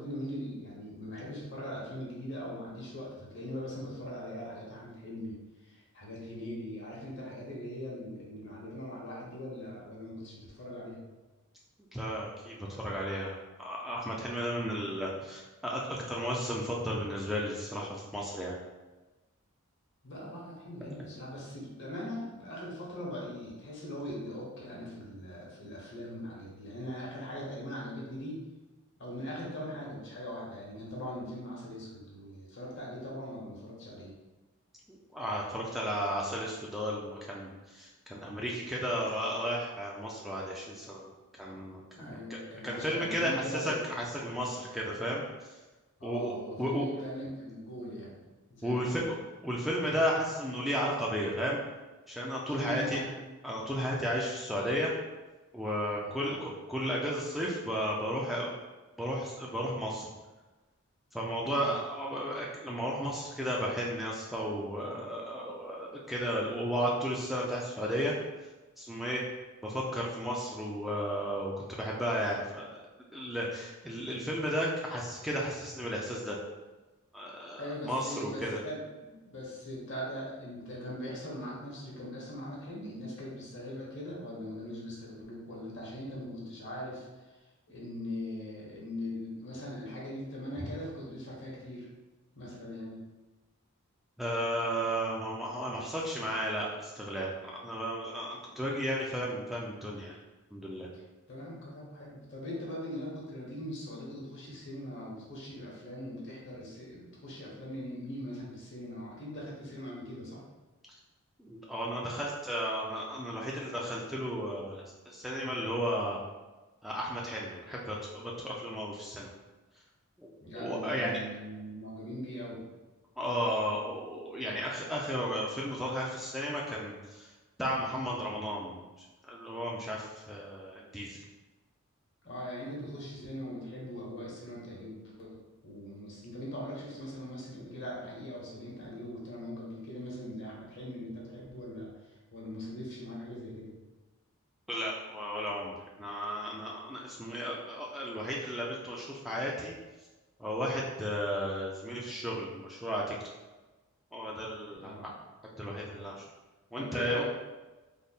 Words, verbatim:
الهندي يعني ما باحبش أتفرّج على الأفلام الجديدة أو ما عنديش وقت، فتلاقيني بقى مثلًا باتفرّج على إيه، على حاجات أحمد حلمي، حاجات هنيدي، عارف أنت الحاجات اللي هي ال اللي معلّمة مع الواحد دي والّا والّا ما كنتش بتتفرّج عليها؟ لا أكيد باتفرّج عليها. أ أحمد حلمي ده من ال أك أكتر ممثل مفضل بالنسبة لي الصراحة في مصر يعني. لأ هو أحمد حلمي جامد الصراحة، بس بأمانة في آخر فترة بقى ي تحس اللي هو بيعُك يعني في ال في الأفلام والحاجات دي، يعني أنا آخر حاجة تقريبًا عجبتني ليه أو من آخر كام حاجة مش حاجة واحدة يعني، كان طبعًا فيلم عسل أسود واتفرّجت عليه طبعًا والّا ما اتفرّجتش عليه؟ آه، اتفرّجت على عسل أسود آه، لمّا كان كان أمريكي كده را رايح مصر بعد عشرين سنة. كان كان ك أيوه، كان كان عشان فيلم كده الفيلم ده يحسّسك برضه يحسّسك بمصر كده فاهم؟ و و آه، هو و فيلم فعلًا كان جول يعني زي ما والف بيقولوا. والفيلم ده حاسس إنه ليه علاقة بيّا فاهم؟ عشان أنا طول اشمعنى حياتي بقى؟ أنا طول حياتي عايش في السعودية، وكل ك آه، كل أجازة الصيف ب باروح باروح س باروح مصر. فالموضوع آه، لما اروح مصر كده بحن يا اسطى وكده، وبقعد طول السنه بتاعت السعوديه اسمه ايه، بفكر في مصر و... وكنت بحبها يعني. ف... ال... ال- الفيلم ده حس كده حسسني بالاحساس ده، أيوه بس مصر بس وكده. بس بتاع ده أنت كان بيحصل معاك نفس اللي كان بيحصل مع أحمد حلمي؟ الناس كانت بتستغلك كده والّا ما كانوش بيستغلوك، والّا أنت عشان أنت ما كنتش عارف إن إن ال مثلًا الحاجة دي تمنها كده فكنت بتدفع فيها كتير مثلًا يعني؟ آه ما ما ما حصلش معايا لا استغلال. انا أنا كنت باجي يعني فاهم فاهم الدنيا يعني. الحمد لله. كلام كلام حلو. طب أنت بقى بما إنك كنت راجع من السعودية كنت بتخش السينما وبتخش الأفلام وبتحضر الس بتخش أفلام لمين مين مثلًا في السينما؟ أكيد دخلت سينما قبل كده صح؟ اه انا دخلت، انا انا الوحيد اللي دخلت له آه، السينما اللي هو احمد حلمي. بحب أدخل بدخل افلام أوي في السينما. يعني ويعني من من المعجبين بيه أوي. اه يعني اخر اخر فيلم اتفرجت في السينما كان بتاع محمد رمضان، اللي هو مش عارف آه، الديزل. آه، يعني أنت بتخش سينما وبتحب وأجواء السينما بتعجبك وممثلين. طب أنت عمرك شُفت مثلًا ممثل قبل كده على الحقيقة وسلمت عليه وقُلت أنا معجب بيه كده مثلًا زي أحمد حلمي اللي أنت بتحبه، والّا والّا ما صادفش معاك حاجة زي كده؟ لا ولا عمري. انا انا انا اسمه ايه، آه، الوحيد اللي قابلته مشهور في حياتي هو واحد آه، زميلي في الشغل مشهور على تيك توك. هو ده آه. الحد الوحيد اللي انا شفته. وانت؟ أنت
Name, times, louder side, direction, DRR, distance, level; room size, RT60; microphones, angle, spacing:
voice 1, 0.0-11.0 20.0-28.4 29.0-34.1 42.0-43.8 46.0-48.2 48.5-49.0 52.6-53.1 56.0-56.4 61.4-61.7 77.6-87.3 87.7-91.9 92.3-93.0 98.5-98.6 100.9-101.0 101.3-110.4 120.4-122.6 132.2-143.7 154.8-155.1 155.9-156.1 156.8-157.2, equal, 60° left, -4 dB, 1.1 m, -41 dB
voice 2, 11.9-18.6 34.9-42.4 42.6-45.2 46.0-46.3 46.6-46.8 48.6-51.6 52.1-53.0 53.4-54.9 55.5-58.5 59.0-60.1 61.1-68.1 68.8-69.2 69.6-72.8 73.1-76.4 77.1-78.6 90.6-90.7 94.2-100.2 100.5-100.9 111.4-116.2 116.8-119.3 120.2-121.2 123.2-127.3 127.6-131.2 144.7-149.7 150.4-153.2 154.1-155.1 155.4-156.3 156.7-157.2, equal, ahead, -4 dB, 0.4 m, -34 dB
3.4 x 2.0 x 4.0 m, 1.2 s
head